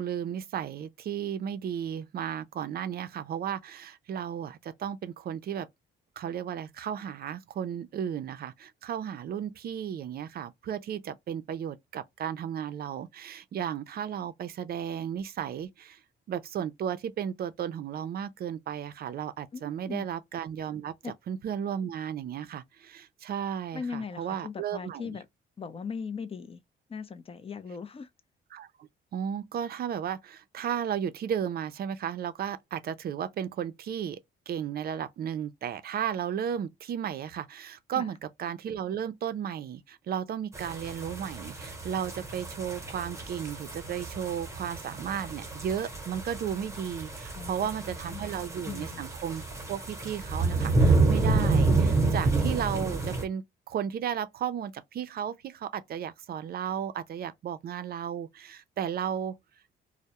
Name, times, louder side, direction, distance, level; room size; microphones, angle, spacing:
voice 1, 0.0-5.7 6.2-16.0 16.3-25.2 28.5-34.2 34.5-49.4 49.7-59.4, right 9 dB, 50° right, 0.4 m, -34 dB
voice 2, 19.5-20.1 21.0-21.1 23.7-25.2 25.6-26.6 26.9-28.1 37.9-38.1 47.3-47.7 48.1-49.0, left 5 dB, 30° left, 0.5 m, -39 dB
sound 1, 40.5-53.2, right 3 dB, 15° right, 0.9 m, -29 dB
2.2 x 2.0 x 2.8 m
cardioid pair, 90°, 20 cm